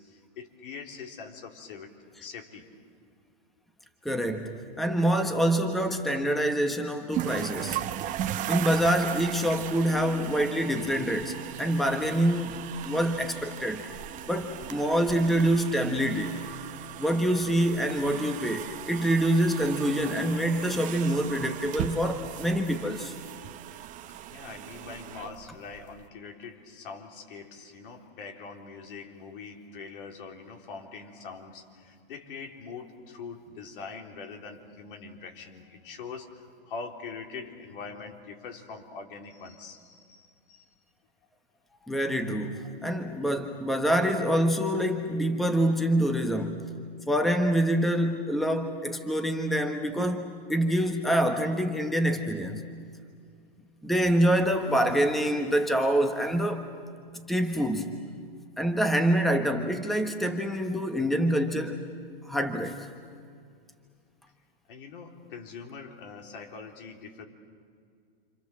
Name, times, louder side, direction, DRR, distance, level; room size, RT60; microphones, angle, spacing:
voice 1, 0.0-1.9 2.2-2.7 24.3-40.7 64.7-67.2, left 5 dB, 60° left, 3 dB, 3.8 m, -43 dB
voice 2, 4.0-7.8 8.5-13.8 14.3-16.4 17.0-23.1 41.8-46.6 47.1-52.6 53.8-56.7 57.3-57.9 58.6-61.8 62.3-62.9, equal, ahead, 6 dB, 1.4 m, -26 dB
sound 1, 7.1-26.0, right 11 dB, 25° right, 1.0 m, -37 dB
29.5 x 26.5 x 7.5 m, 2.2 s
hypercardioid pair, 125°, 30 cm